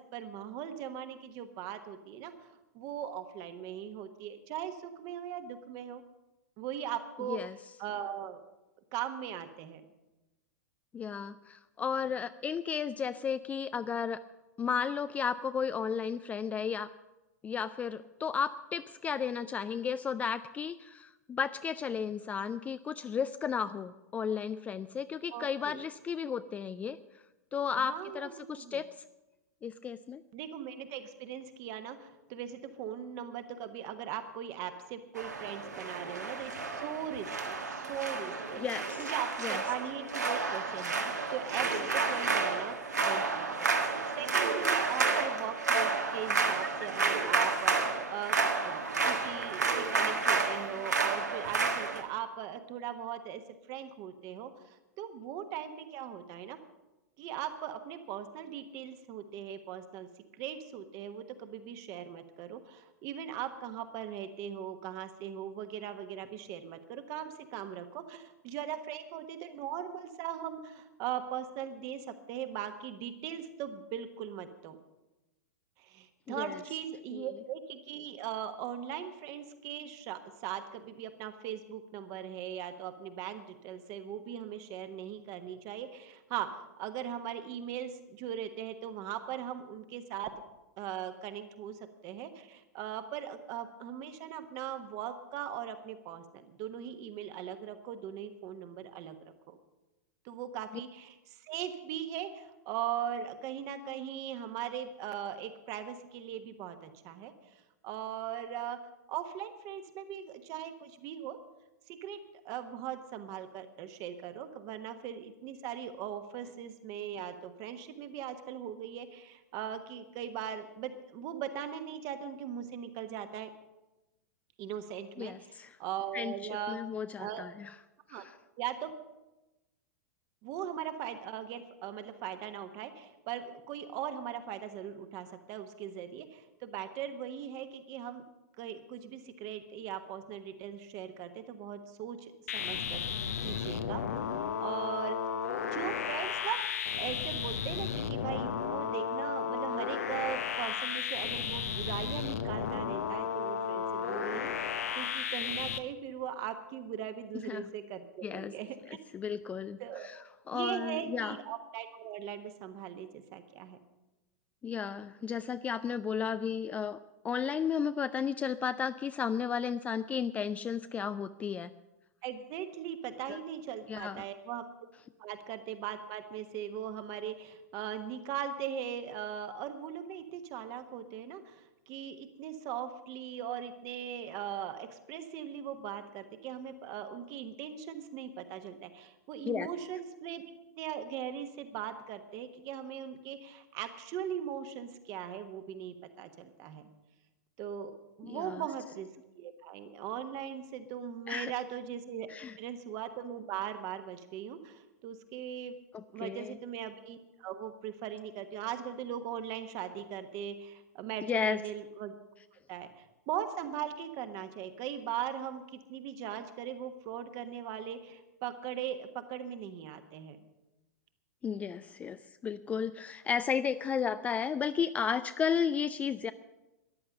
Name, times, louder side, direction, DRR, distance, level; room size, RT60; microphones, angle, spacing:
voice 1, 0.0-2.3 2.7-6.0 6.6-7.4 7.8-8.4 8.9-9.8 25.3-25.9 27.8-28.8 30.3-48.4 48.6-53.4 53.7-56.6 57.2-60.1 60.4-74.8 75.8-90.3 90.8-99.6 100.2-108.8 109.1-111.4 111.9-123.5 124.6-126.8 127.2-127.5 128.1-128.2 128.6-129.0 130.4-138.2 138.6-143.0 143.4-145.2 145.7-146.6 146.9-159.0 159.8-160.1 160.5-163.8 172.2-174.7 175.2-190.4 190.8-196.9 197.6-199.1 199.4-205.7 206.1-212.1 212.7-220.4, right 10 dB, 40° right, 9 dB, 1.3 m, -40 dB
voice 2, 10.9-14.2 14.6-16.9 17.4-27.0 27.5-28.9 29.6-30.2 38.6-39.1 39.4-39.6 76.3-76.6 77.1-77.3 125.2-125.7 126.1-126.3 126.7-127.7 128.1-128.3 157.5-157.6 158.2-158.5 159.1-161.4 164.6-167.0 167.2-171.7 173.3-173.4 173.9-174.2 189.5-189.7 198.2-198.6 201.3-201.5 202.3-202.5 205.9-206.6 211.2-211.6 221.4-226.3, left 7 dB, 15° left, 13 dB, 0.4 m, -34 dB
sound 1, 35.2-52.0, right 4 dB, 75° right, 1.6 m, -31 dB
sound 2, 142.5-155.8, left 8 dB, 60° left, 0.8 m, -34 dB
14.0 x 11.0 x 6.5 m, 1.0 s
figure-of-eight pair, 95°, 9 cm